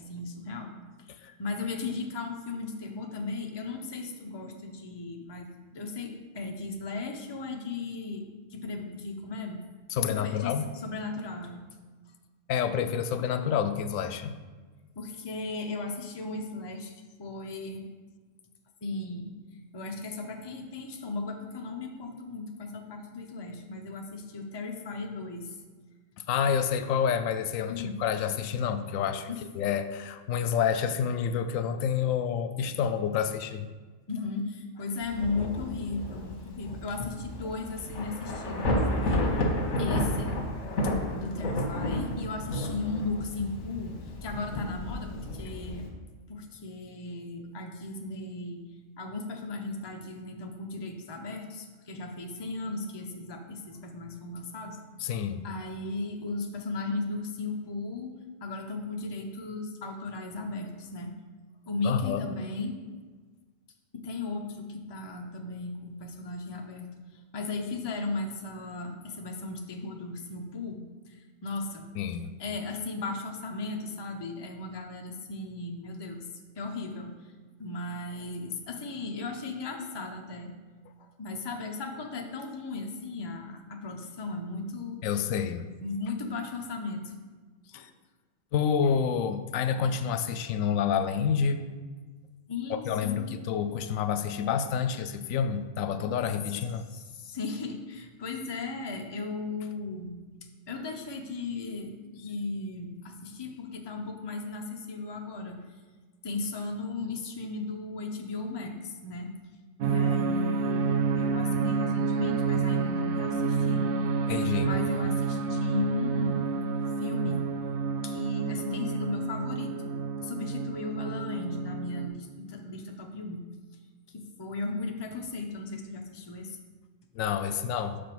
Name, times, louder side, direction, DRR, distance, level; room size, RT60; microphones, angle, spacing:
voice 1, 0.0-8.2 8.5-9.6 10.1-10.5 10.8-11.6 15.0-16.9 17.2-17.9 18.8-19.3 19.7-25.5 27.7-28.0 29.3-29.4 34.1-39.4 39.8-40.3 41.1-45.9 46.3-48.6 49.0-54.8 55.4-61.1 61.6-62.8 63.9-66.9 67.3-71.9 72.4-76.3 76.5-77.1 77.6-80.5 81.0-85.0 85.8-87.1 87.7-87.8 92.5-93.3 96.9-100.2 100.7-101.9 102.2-105.6 106.2-109.3 109.8-114.0 114.6-116.5 117.0-117.4 118.0-123.4 124.1-126.6, left 3 dB, 25° left, 3 dB, 0.6 m, -36 dB
voice 2, 9.9-10.7 12.5-14.3 26.3-29.3 29.5-33.7 55.0-55.5 61.8-62.3 72.0-72.3 85.0-85.7 87.7-87.9 88.5-91.6 92.7-96.8 114.3-114.7 127.2-128.0, left 7 dB, 85° left, 10 dB, 1.0 m, -28 dB
Thunder / Rain, 35.0-45.9, left 1 dB, 65° left, 1.5 m, -31 dB
sound 1, 109.8-122.1, right 4 dB, 65° right, 0.8 m, -29 dB
6.4 x 5.1 x 5.9 m, 1.4 s
omnidirectional pair, 1.3 m